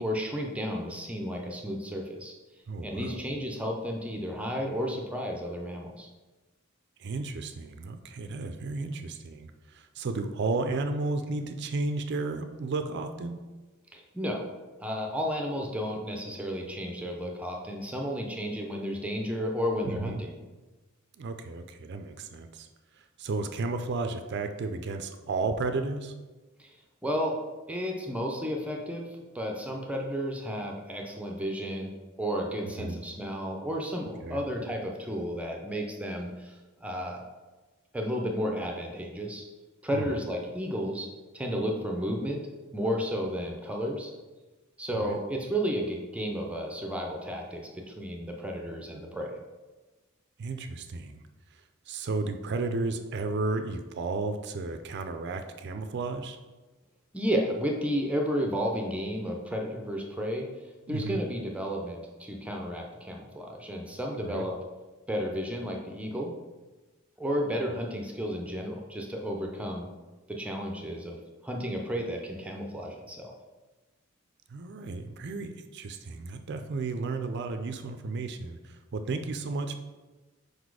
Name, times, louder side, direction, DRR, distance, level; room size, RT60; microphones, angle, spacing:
voice 1, 0.0-2.3 2.8-6.1 13.9-14.5 14.8-20.4 26.6-26.8 27.0-27.4 27.7-31.9 32.2-37.2 37.9-39.4 39.8-41.1 41.3-42.4 42.7-44.1 44.8-49.4 57.1-60.5 60.9-64.6 65.1-66.3 67.2-69.9 70.3-71.2 71.4-73.3, equal, 5° right, 1 dB, 0.6 m, -32 dB
voice 2, 2.7-3.2 7.0-13.4 19.9-20.2 21.2-22.7 23.0-26.1 32.7-33.0 34.2-34.4 39.9-40.1 44.9-45.2 50.4-51.2 51.9-56.4 60.9-61.2 64.2-64.4 74.5-79.7, right 3 dB, 55° right, 8 dB, 0.4 m, -33 dB
5.0 x 4.1 x 4.7 m, 1.2 s
head